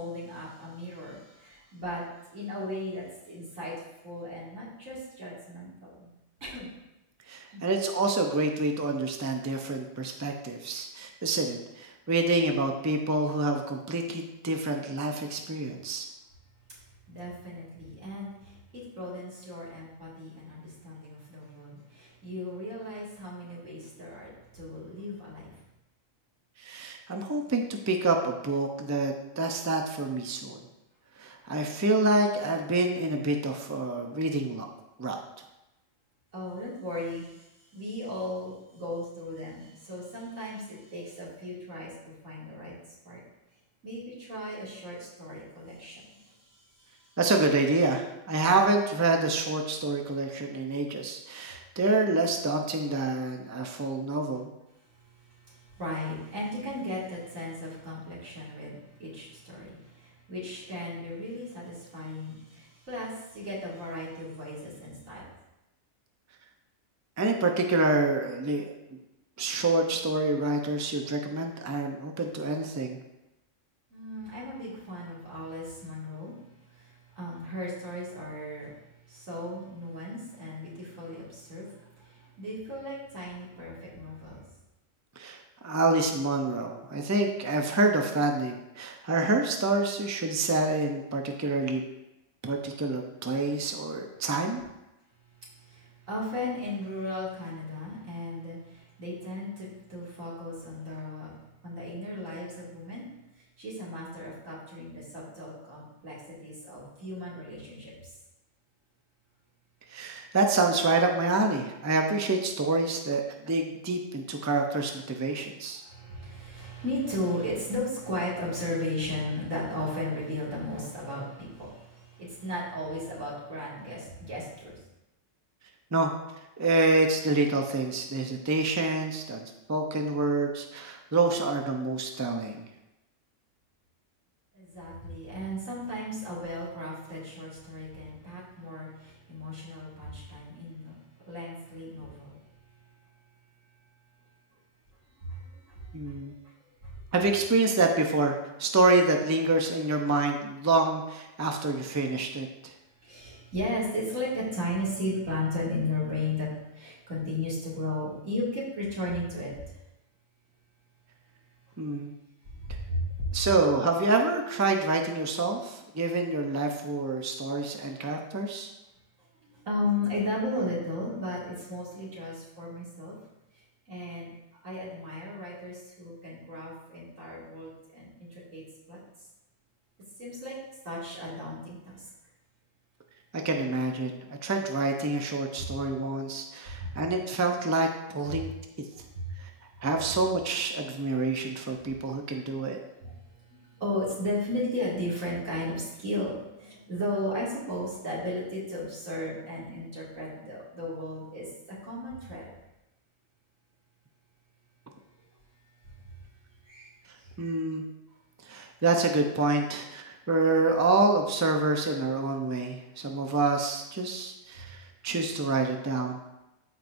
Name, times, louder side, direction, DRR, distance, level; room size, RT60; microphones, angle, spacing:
voice 1, 0.0-2.0 2.3-3.7 4.0-6.1 6.4-6.7 7.5-7.7 17.1-25.5 36.3-37.4 37.7-41.9 42.2-42.7 43.0-43.2 43.8-46.0 55.5-65.3 73.9-76.3 76.7-78.7 79.1-84.4 95.7-101.3 101.6-103.0 103.6-107.9 115.8-124.8 134.5-141.0 141.3-142.4 145.2-146.2 146.8-146.9 153.0-156.5 156.7-159.5 162.6-163.4 169.4-173.1 173.9-174.3 174.6-179.0 180.2-180.6 180.8-182.0 185.6-185.7 186.9-187.0 188.3-188.4 189.1-189.3 191.9-192.0 192.5-192.7 193.0-193.1 193.5-201.5 201.8-202.5 206.7-206.9 207.2-207.3, left 1 dB, 85° right, -7 dB, 2.8 m, -35 dB
voice 2, 7.3-16.1 26.6-30.6 31.2-34.7 35.0-35.2 47.2-54.5 67.2-68.6 68.9-69.0 69.4-73.0 85.2-85.4 85.6-91.8 92.4-94.6 109.9-115.8 125.9-126.1 126.6-132.6 145.9-146.3 147.1-152.7 161.8-162.1 163.3-168.7 183.3-188.5 189.4-189.5 189.8-192.8 207.4-207.8 208.5-214.8 215.0-216.2, right 2 dB, 20° right, 4 dB, 0.4 m, -27 dB
13.5 x 4.6 x 2.6 m, 0.94 s
omnidirectional pair, 1.3 m